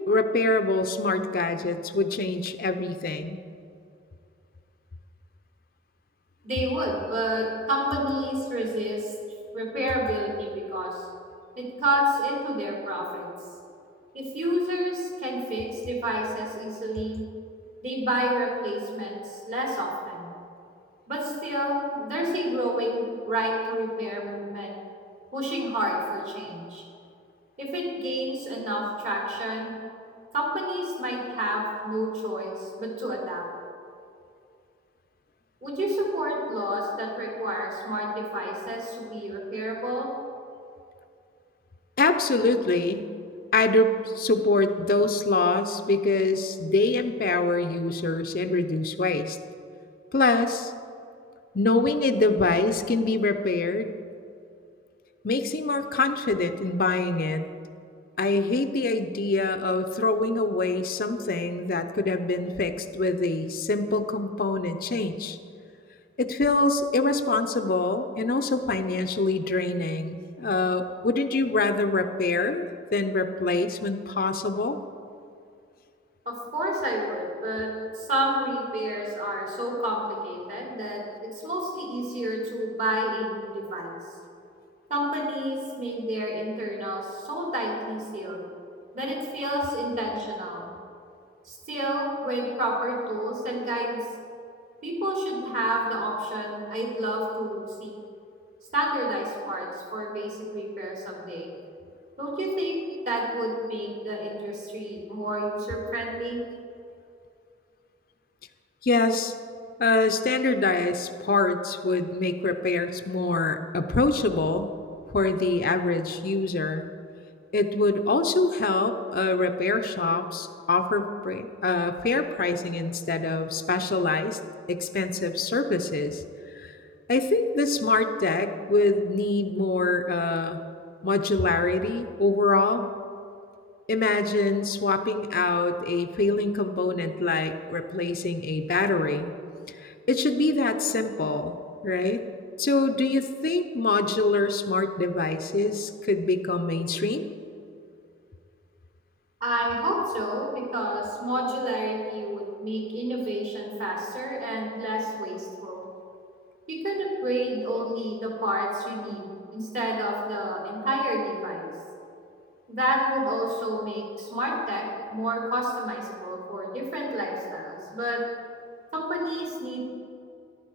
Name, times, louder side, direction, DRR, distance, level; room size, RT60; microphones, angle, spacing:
voice 1, 0.1-3.4 42.0-43.1 43.5-49.4 50.1-50.7 51.5-53.9 55.2-57.4 58.2-65.4 66.2-74.8 108.8-109.3 109.8-114.8 115.1-116.9 117.5-124.4 124.7-126.2 126.6-126.7 127.1-130.6 131.0-132.9 133.9-139.3 139.8-141.5 141.8-142.2 142.6-147.2, left 3 dB, 50° left, 8 dB, 0.6 m, -25 dB
voice 2, 6.4-9.1 9.5-11.1 11.6-13.3 14.1-17.2 17.8-20.2 21.1-24.7 25.3-26.8 27.6-29.7 30.3-33.4 35.6-40.1 76.2-77.7 77.9-84.0 84.9-88.4 88.9-90.7 91.4-94.0 94.8-97.9 98.7-101.5 102.2-102.8 103.0-106.4 149.4-155.8 156.7-161.7 162.7-164.8 165.1-168.2 168.9-169.8, equal, 40° right, -2 dB, 3.2 m, -29 dB
14.0 x 12.0 x 4.6 m, 2.5 s
head